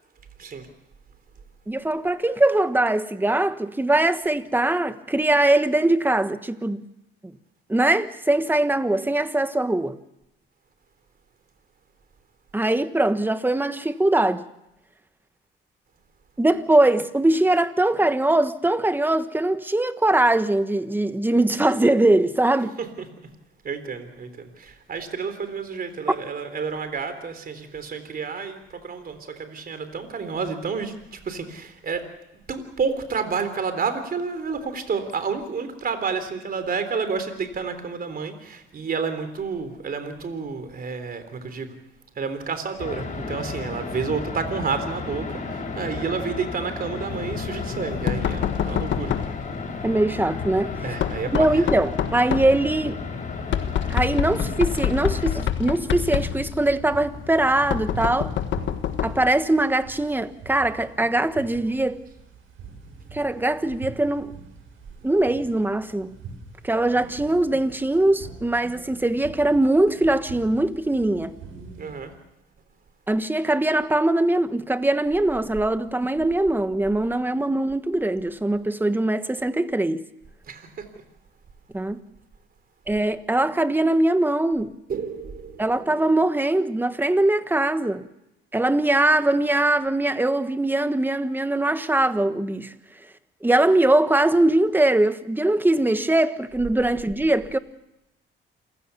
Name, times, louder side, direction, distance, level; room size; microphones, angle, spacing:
voice 1, 1.7-6.8 7.2-7.3 7.7-10.0 12.5-14.4 16.4-22.8 49.8-50.7 51.3-53.0 53.9-58.3 59.0-62.0 63.1-64.3 65.0-66.1 66.6-71.3 73.1-80.0 81.7-82.0 82.9-84.7 85.6-88.0 88.5-92.7 93.4-97.6, right 1 dB, 10° right, 1.3 m, -21 dB
voice 2, 23.6-32.0 32.5-41.7 42.2-49.2 50.8-51.7 71.8-72.1 80.5-80.9 84.9-85.7, right 5 dB, 50° right, 3.6 m, -30 dB
sound 1, 42.8-55.4, left 3 dB, 40° left, 4.7 m, -34 dB
Knock, 47.1-59.3, left 9 dB, 70° left, 1.7 m, -28 dB
sound 2, 54.2-72.0, right 4 dB, 85° right, 6.5 m, -43 dB
28.0 x 16.0 x 7.0 m
cardioid pair, 90°, 20 cm